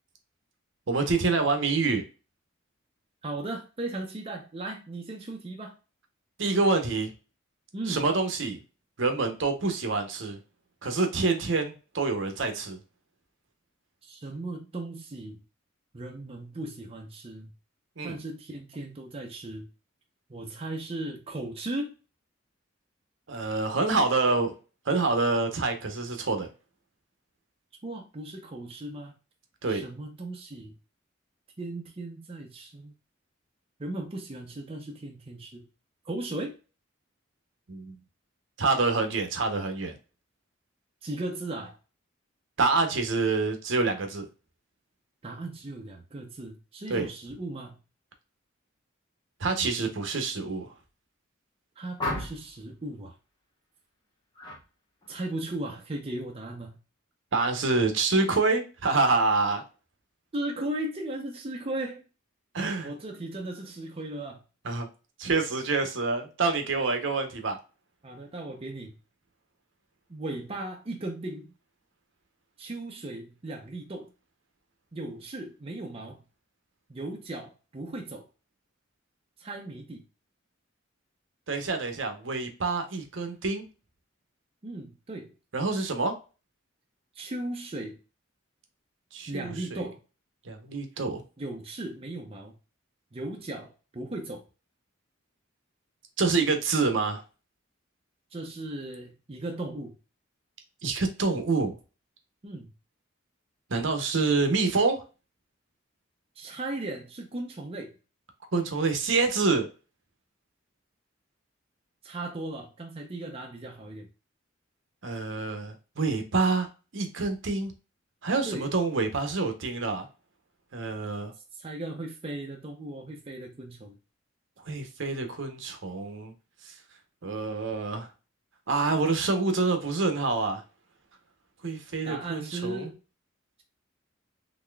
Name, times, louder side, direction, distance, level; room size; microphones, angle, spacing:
voice 1, 0.9-2.0 6.4-7.1 7.9-8.6 9.0-10.4 10.8-12.8 18.0-18.2 23.3-24.5 24.9-26.5 29.6-29.8 37.7-37.9 38.6-40.0 42.6-44.3 46.9-47.1 49.4-50.7 57.3-59.6 62.5-62.9 64.6-64.9 65.2-67.6 81.5-83.6 85.5-86.2 89.1-89.8 90.4-91.2 96.2-97.2 100.8-101.8 103.7-105.0 108.5-109.7 115.0-116.7 116.9-117.7 118.2-120.1 120.7-121.3 124.7-126.3 126.6-126.7 127.2-128.1 128.7-130.6 131.6-132.9, right 3 dB, 65° right, 0.8 m, -27 dB
voice 2, 3.2-5.7 7.7-8.0 14.0-15.4 15.9-17.5 18.0-19.7 20.3-22.0 27.8-29.1 29.7-30.7 31.6-32.9 33.8-35.7 36.0-36.6 41.0-41.8 45.2-47.8 51.8-53.1 55.1-56.8 60.3-62.1 62.8-64.4 68.0-69.0 70.1-71.5 72.6-74.1 74.9-76.2 76.9-78.3 79.4-80.1 84.6-85.4 87.1-88.0 89.3-90.0 91.4-92.5 93.1-94.5 98.3-100.0 102.4-102.7 106.4-107.9 112.0-114.1 118.5-118.7 121.5-124.0 132.1-133.0, right 2 dB, 30° right, 0.5 m, -37 dB
sound 1, 52.0-52.6 54.3-54.6 55.0-55.4, left 1 dB, 20° left, 1.0 m, -34 dB
4.1 x 3.2 x 2.2 m
head